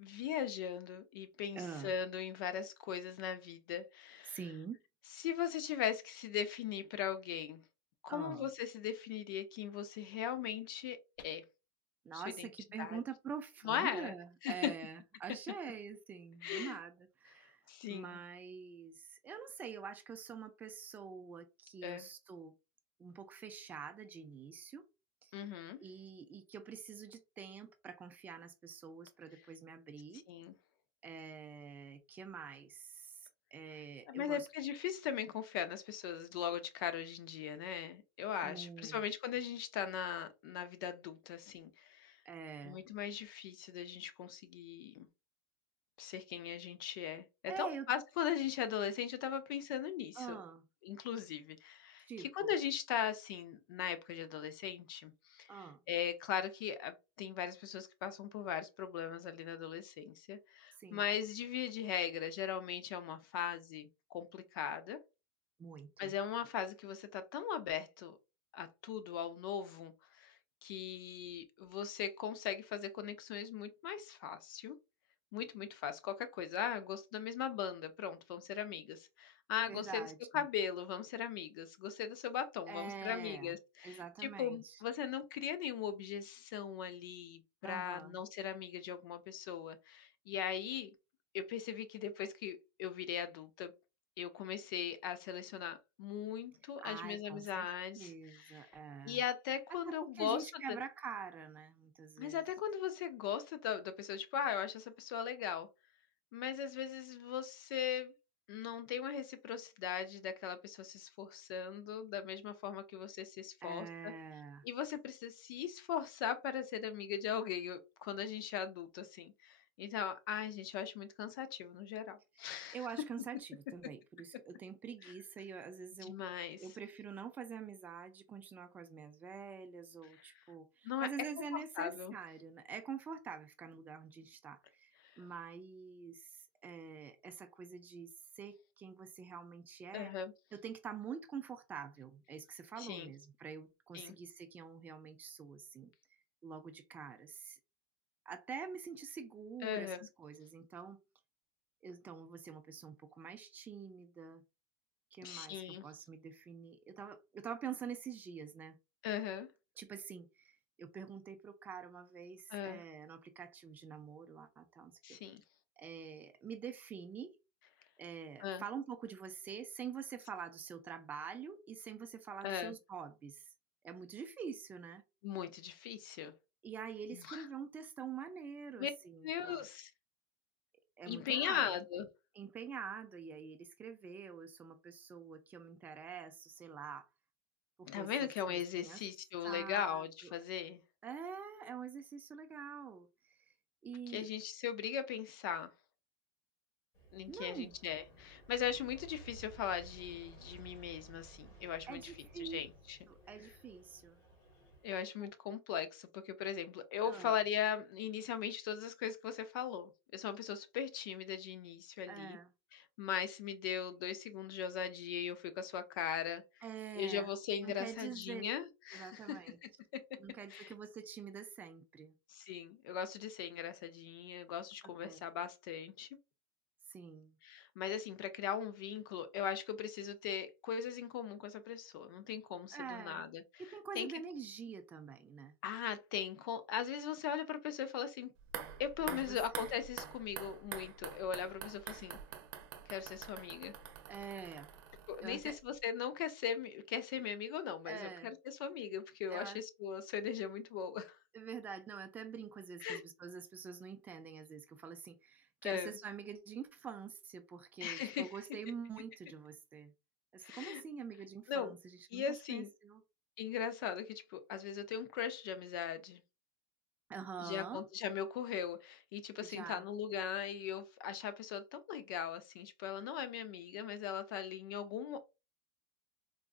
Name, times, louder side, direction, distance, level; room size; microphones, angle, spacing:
voice 1, 0.0-4.4 5.2-7.6 8.0-11.4 12.1-12.5 12.8-13.0 13.6-14.1 14.4-14.7 16.4-16.8 17.7-18.2 21.8-22.1 25.3-25.8 30.3-30.5 34.1-42.2 42.6-45.1 46.0-50.4 50.8-65.0 66.0-68.2 68.5-70.3 70.6-74.8 75.3-80.1 80.3-90.9 91.3-93.7 94.2-98.6 99.0-100.8 102.2-105.7 106.3-108.1 108.5-114.1 114.6-122.8 125.0-125.1 126.0-126.6 130.8-131.1 131.5-132.1 135.2-135.3 139.9-140.3 142.8-143.1 143.9-144.1 149.6-150.0 155.2-155.9 159.0-159.5 162.5-162.8 165.0-165.4 168.4-168.6 172.4-172.8 175.2-176.3 177.1-177.5 178.8-178.9 179.2-179.9 181.1-182.1 187.9-190.8 194.1-195.7 197.1-202.1 202.4-203.0 204.8-212.4 212.7-216.4 216.9-219.7 220.5-220.7 222.3-226.1 227.4-233.4 234.0-234.1 235.6-238.3 238.8-242.2 242.9-243.7 245.1-251.2 252.8-253.0 255.6-255.9 257.8-258.3 260.4-260.8 261.5-261.7 262.1-262.7 263.4-266.2 267.4-275.2, left 9 dB, 70° left, 0.6 m, -39 dB
voice 2, 1.5-1.9 4.3-4.8 8.1-8.5 12.0-17.6 17.9-22.5 23.0-24.8 25.2-25.4 25.8-30.2 31.0-34.5 38.4-39.0 42.3-42.8 47.5-47.9 50.2-50.7 52.1-52.5 55.5-55.8 60.8-61.1 65.6-66.2 79.7-80.4 82.7-83.6 83.8-84.8 87.6-88.2 96.8-97.7 98.0-99.2 99.8-102.4 113.6-114.7 122.7-126.2 126.6-134.9 135.2-138.1 138.4-140.1 140.5-145.9 146.4-147.6 148.3-151.0 151.8-154.4 155.1-158.8 159.8-165.2 165.8-167.3 168.0-173.5 173.8-175.0 176.6-179.6 181.0-181.7 182.3-187.1 187.8-189.0 189.4-190.3 191.0-193.4 193.8-194.3 197.3-197.7 201.9-202.6 203.1-204.2 205.2-205.3 207.0-207.4 212.1-212.5 216.6-217.3 217.6-218.5 218.9-219.6 220.2-222.1 224.8-225.2 226.9-227.4 232.7-233.3 233.6-235.6 239.0-239.4 244.1-244.7 245.2-245.6 247.2-247.3 247.9-248.3 249.3-249.6 251.3-259.9 260.3-263.0 267.1-267.8 269.4-269.8, right 6 dB, 15° right, 0.4 m, -47 dB
Aircraft, 196.9-205.0, right 1 dB, 30° left, 1.3 m, -57 dB
sound 1, 238.4-245.5 245.8-245.9, right 9 dB, 65° right, 0.7 m, -47 dB
3.8 x 2.4 x 2.4 m
supercardioid pair, 170°, 12 cm